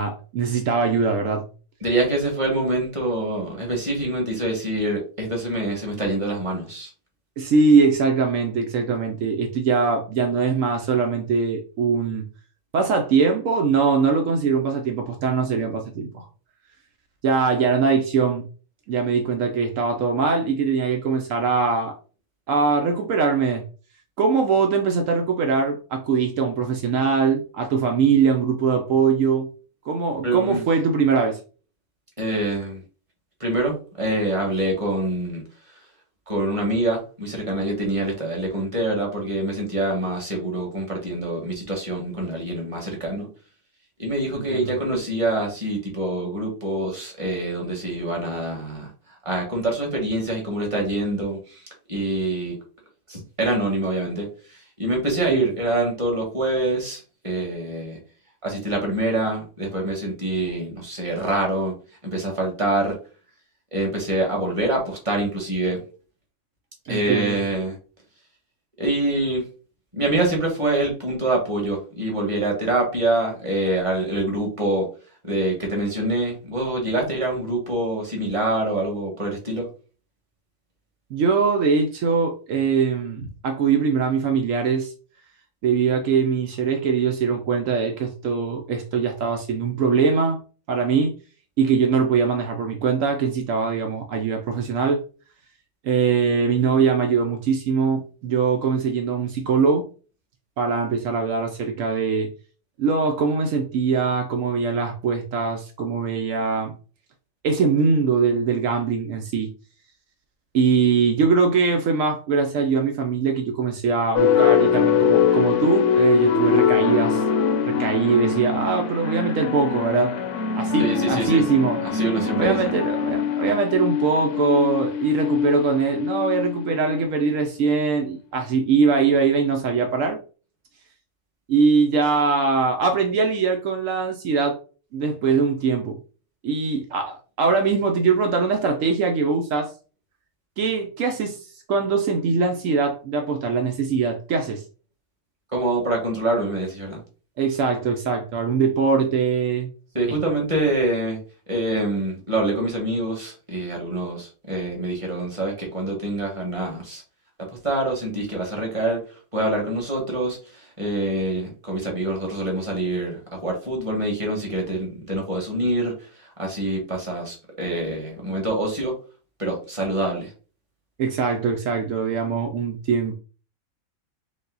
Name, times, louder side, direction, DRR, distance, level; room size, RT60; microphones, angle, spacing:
voice 1, 0.0-1.4 7.4-12.2 12.7-16.3 17.2-18.4 18.9-21.9 22.5-23.6 24.2-29.5 29.9-31.4 44.3-44.7 55.3-55.5 66.9-67.4 81.1-84.9 85.6-90.4 90.7-91.1 91.6-95.0 95.8-99.9 100.6-102.3 102.8-106.7 107.4-109.5 110.5-117.2 117.7-120.1 120.5-121.8 122.4-130.2 131.5-134.6 134.9-136.0 136.4-139.7 140.6-144.6 147.4-149.7 171.0-173.1, right 5 dB, 75° right, 4 dB, 1.0 m, -22 dB
voice 2, 1.8-6.9 30.2-30.6 32.2-32.8 33.4-35.4 36.3-43.3 44.0-52.6 53.1-58.0 58.4-61.7 62.0-63.0 63.7-65.8 66.9-67.8 68.8-69.4 69.9-74.9 75.2-79.7 120.8-121.4 121.9-122.7 145.5-147.0 149.9-151.2 151.5-157.0 157.6-168.9 169.4-170.3, right 1 dB, 25° right, -1 dB, 1.5 m, -25 dB
sound 1, 114.1-127.5, left 7 dB, 70° left, 1.0 m, -22 dB
5.2 x 2.2 x 3.8 m, 0.37 s
omnidirectional pair, 1.4 m